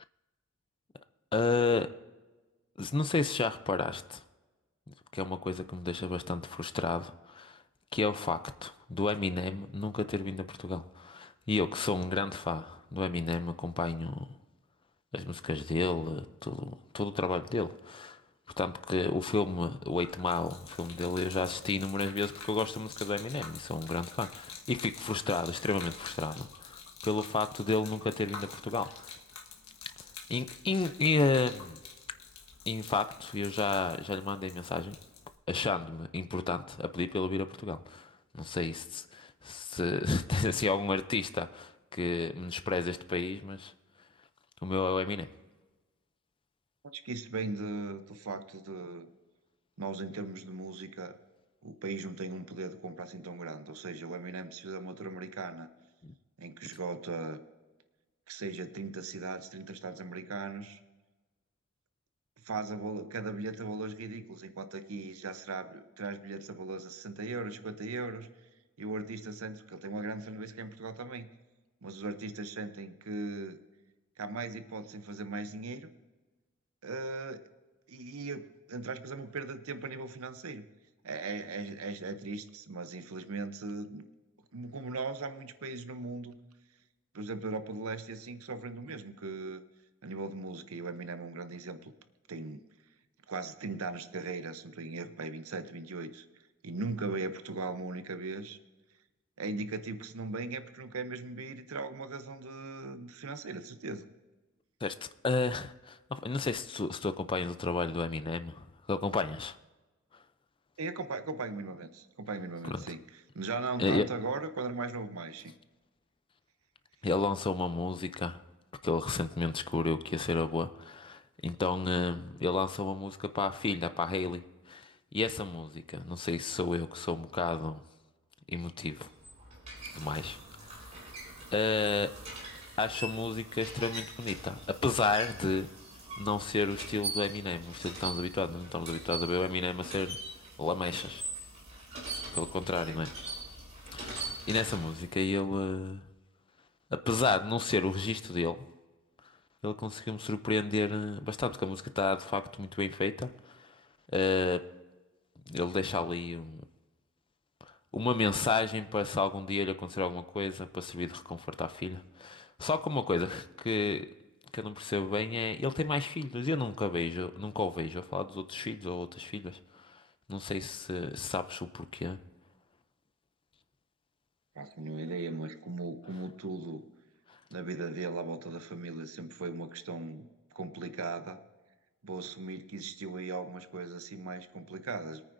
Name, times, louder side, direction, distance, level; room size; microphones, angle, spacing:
voice 1, 1.3-1.9 2.8-4.2 4.9-7.6 7.9-14.3 15.1-18.2 18.6-29.1 30.3-31.8 32.7-35.0 35.5-43.7 44.6-45.3 56.0-56.1 104.8-109.6 112.7-112.9 113.8-114.1 117.0-118.4 118.8-124.4 124.7-127.8 128.5-129.1 129.9-130.8 131.5-132.1 132.8-135.7 136.2-140.2 140.6-141.2 142.3-143.1 143.9-146.0 146.9-148.6 149.6-153.7 154.1-154.6 155.5-156.6 157.7-164.1 164.5-170.0 170.3-172.2, left 3 dB, 25° left, 0.4 m, -32 dB
Gurgling / Liquid, 19.9-35.4, left 6 dB, 70° left, 1.5 m, -48 dB
voice 2, 46.9-49.1 49.8-51.2 51.6-55.7 56.4-57.4 58.3-60.8 62.4-68.3 68.8-71.3 71.8-73.6 74.2-75.9 76.8-77.4 77.9-80.7 81.0-84.1 84.5-86.4 87.1-89.6 90.0-91.9 92.3-92.6 93.3-96.2 96.6-98.6 99.4-104.1 110.8-115.5 142.9-143.0 174.5-176.8 177.5-180.3 180.5-181.4 182.0-185.2, right 3 dB, 80° right, 0.8 m, -38 dB
sound 1, 129.0-145.2, right 2 dB, 30° right, 4.2 m, -42 dB
22.0 x 9.1 x 2.6 m
head